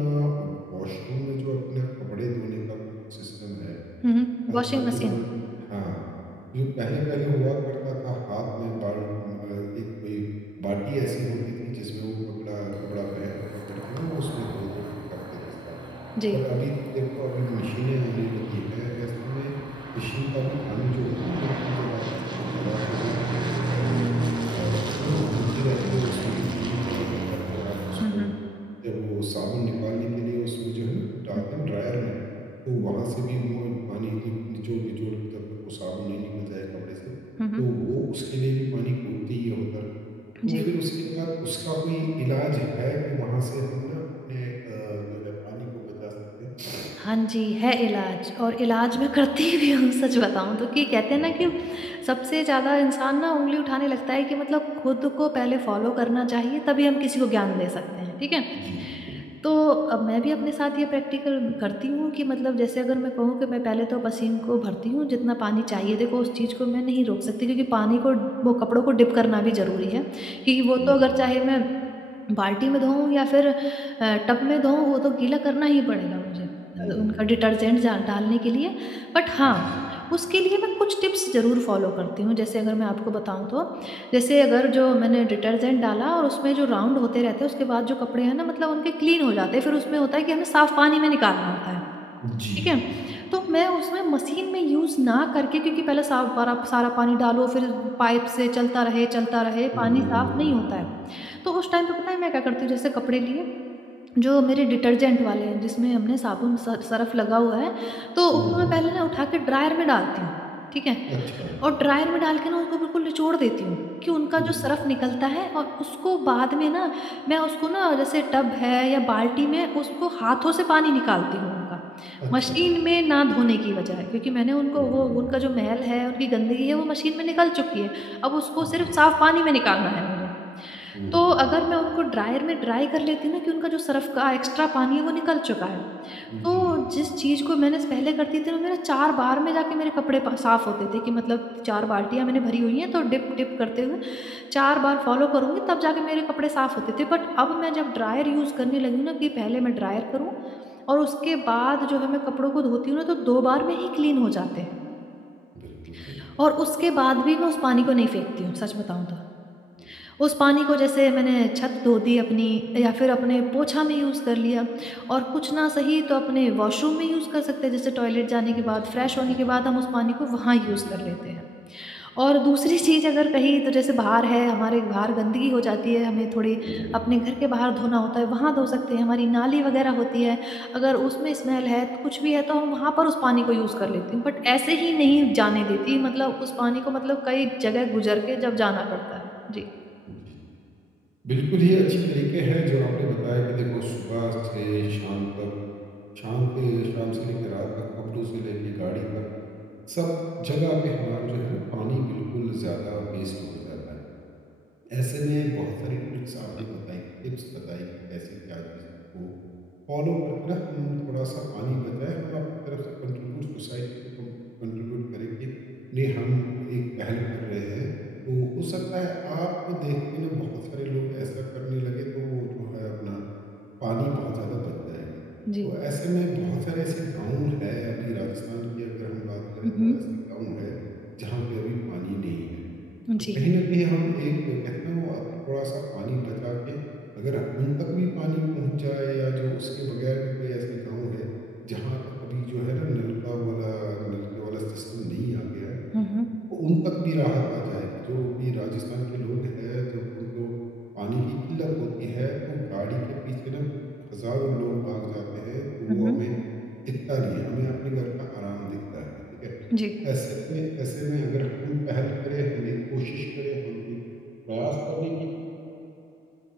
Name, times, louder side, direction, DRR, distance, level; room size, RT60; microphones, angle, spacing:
voice 1, 0.0-2.8 3.1-3.8 4.5-5.3 5.6-6.0 6.5-10.2 10.6-14.8 15.1-15.8 16.3-19.5 19.9-22.1 22.4-24.1 24.5-28.2 28.8-32.1 32.7-37.0 37.6-39.8 40.4-46.1 46.4-46.9 48.9-49.0 51.1-51.2 58.5-58.8 59.1-59.2 70.8-71.0 76.7-77.3 79.4-79.8 92.2-92.6 99.7-100.5 108.3-108.7 111.1-111.5 114.4-114.5 122.2-122.6 124.7-125.2 128.6-128.9 130.9-131.5 136.3-136.7 155.5-156.2 159.8-159.9 168.5-168.6 169.0-169.4 170.6-170.7 176.6-176.9 185.0-185.1 190.3-190.4 191.2-195.5 196.2-197.7 198.0-199.2 199.9-204.0 204.9-208.8 209.1-209.3 209.9-213.9 214.2-214.3 214.6-215.5 215.9-217.9 218.3-220.5 220.7-223.2 223.8-225.1 225.6-230.0 230.3-230.7 231.2-232.5 233.3-236.8 237.2-241.2 241.6-245.8 246.5-250.5 250.9-253.7 254.1-256.3 256.9-259.1 259.4-259.5 260.0-264.0 264.5-265.4, right 1 dB, 40° right, -2 dB, 1.9 m, -29 dB
voice 2, 4.0-5.2 16.2-16.4 28.0-28.3 31.4-31.5 32.9-33.0 37.4-37.6 40.4-40.7 47.0-58.5 58.8-59.2 59.4-71.7 72.3-76.5 76.8-79.6 79.9-91.8 92.6-103.5 104.1-110.3 110.7-111.0 111.6-130.3 130.6-150.3 150.9-154.8 155.9-159.2 159.9-171.4 171.7-189.6 225.5-225.7 229.6-230.0 233.1-233.4 245.9-246.3 255.9-256.2 259.7-260.0, equal, 5° right, 5 dB, 0.5 m, -23 dB
Plane Fly Over, 12.7-28.0, right 2 dB, 20° right, 1.0 m, -32 dB
11.0 x 9.3 x 3.2 m, 2.8 s
cardioid pair, 80°, 20 cm